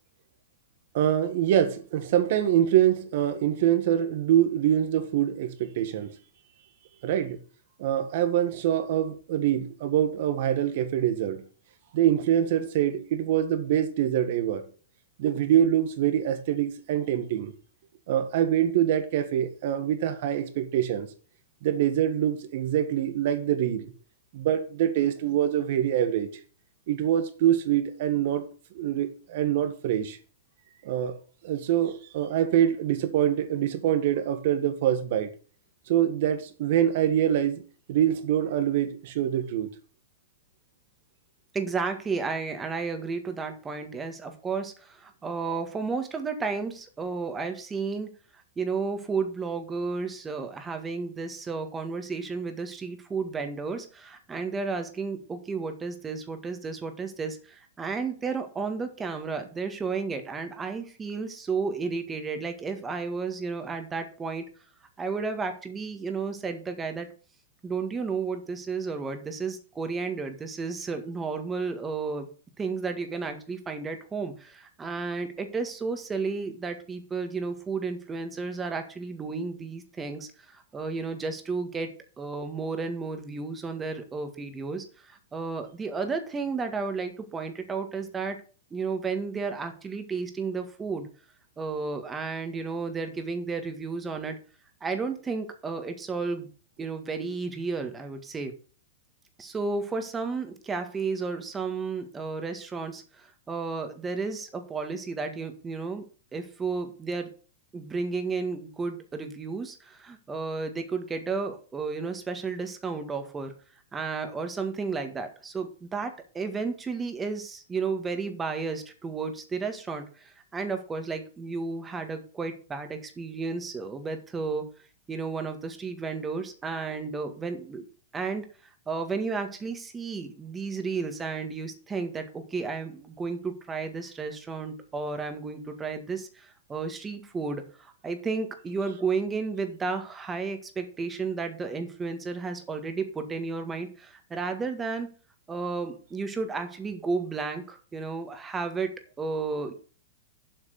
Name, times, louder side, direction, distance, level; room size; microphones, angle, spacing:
voice 1, 0.9-6.1 7.0-7.4 7.8-11.4 11.9-14.6 15.2-17.5 18.1-21.1 21.6-23.9 24.3-26.4 26.9-28.5 28.7-30.2 30.8-31.2 31.4-35.3 35.9-39.7, right 11 dB, 60° right, 1.6 m, -25 dB
voice 2, 41.5-64.4 65.0-67.1 67.6-72.3 72.6-88.4 88.7-91.1 91.6-94.4 94.8-96.5 96.8-98.5 99.4-106.1 106.3-107.3 107.7-113.5 113.9-124.6 125.1-127.8 128.1-128.5 128.9-145.1 145.5-149.7, right 4 dB, 15° right, 1.7 m, -32 dB
7.8 x 5.9 x 6.9 m
hypercardioid pair, 140°, 0 cm